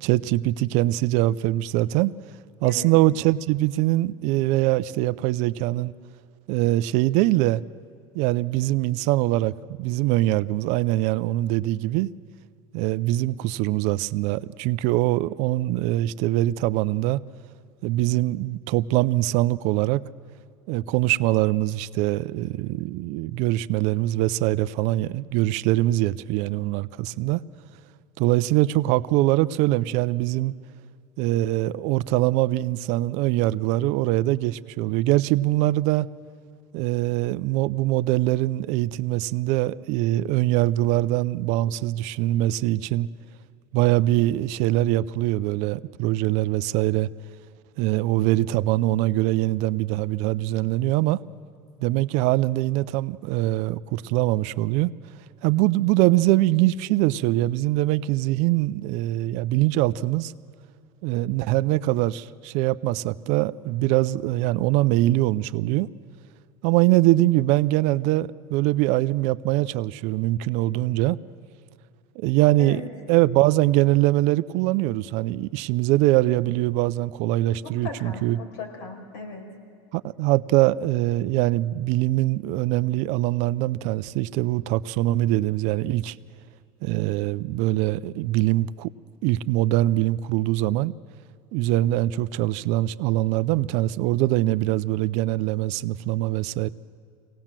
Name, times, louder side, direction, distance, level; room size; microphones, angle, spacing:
voice 1, 0.0-2.1 2.6-5.9 6.5-7.6 8.1-12.1 12.7-17.2 17.8-20.0 20.7-27.4 28.2-30.5 31.2-36.1 36.7-43.1 43.7-47.1 47.8-51.2 51.8-54.9 55.4-60.3 61.0-65.9 66.6-71.2 72.2-72.8 73.1-78.4 79.9-86.2 86.8-88.9 89.2-90.9 91.5-96.7, right 16 dB, 65° right, 0.6 m, -23 dB
voice 2, 77.6-79.4, left 4 dB, 75° left, 4.8 m, -37 dB
24.0 x 18.5 x 7.5 m
supercardioid pair, 130°, 13 cm